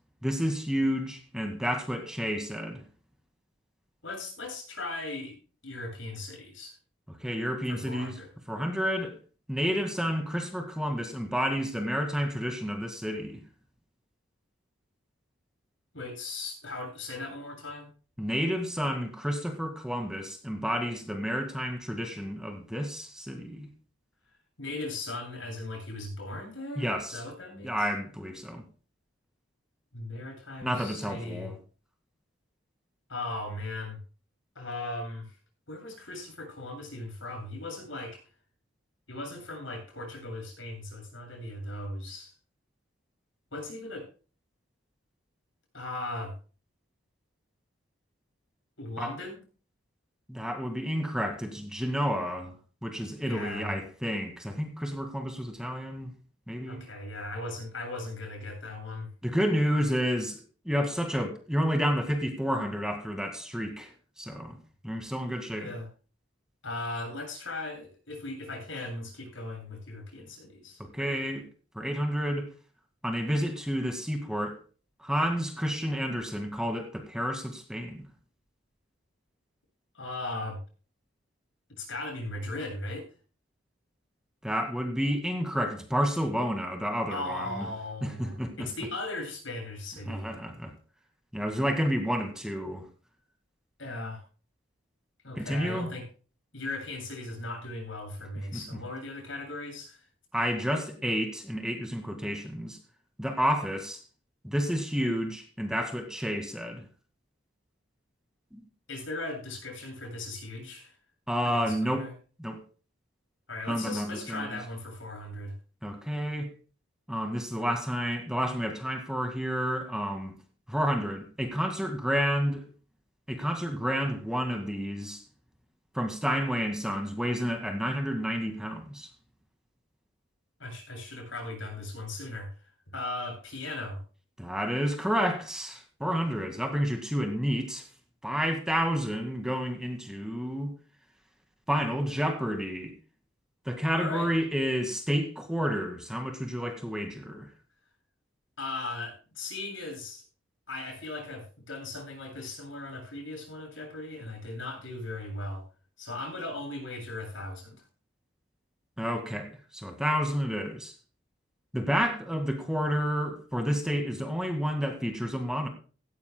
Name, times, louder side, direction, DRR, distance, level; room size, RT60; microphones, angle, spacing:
voice 1, 0.2-2.8 7.1-8.1 8.5-9.2 9.5-13.4 18.2-23.7 26.8-27.2 27.6-28.6 30.6-31.6 49.0-49.1 50.3-52.5 52.8-56.1 56.5-56.8 59.2-60.4 60.7-63.9 64.2-64.5 64.8-65.7 70.8-71.4 71.8-72.5 73.0-74.6 75.0-78.0 84.4-87.7 88.0-88.7 90.1-90.7 91.3-92.9 95.4-95.9 98.5-98.6 100.3-102.8 103.2-104.0 104.4-106.8 108.5-108.6 111.3-112.1 112.4-112.6 113.7-114.6 115.8-116.5 117.1-120.3 120.7-122.6 123.3-125.2 125.9-129.1 134.4-137.8 138.2-140.7 141.7-142.9 143.7-147.5 159.0-160.9 161.7-165.7, equal, 5° right, 4 dB, 1.9 m, -30 dB
voice 2, 4.0-5.4 5.6-6.7 7.7-8.3 15.9-17.9 24.6-27.9 29.9-31.5 33.1-34.0 34.5-35.4 35.7-38.2 39.1-42.3 43.5-44.1 45.7-46.3 48.8-49.4 53.2-53.7 56.6-59.1 65.6-65.9 66.6-71.3 79.9-80.6 81.8-83.1 87.1-90.3 93.8-94.2 95.2-96.0 96.5-100.0 108.9-110.9 111.4-112.1 113.5-115.5 130.6-132.5 132.9-134.0 143.9-144.3 148.6-150.2 150.7-155.6 156.0-157.8, left 2 dB, 75° left, 2 dB, 8.0 m, -38 dB
17.0 x 15.0 x 2.2 m, 0.37 s
head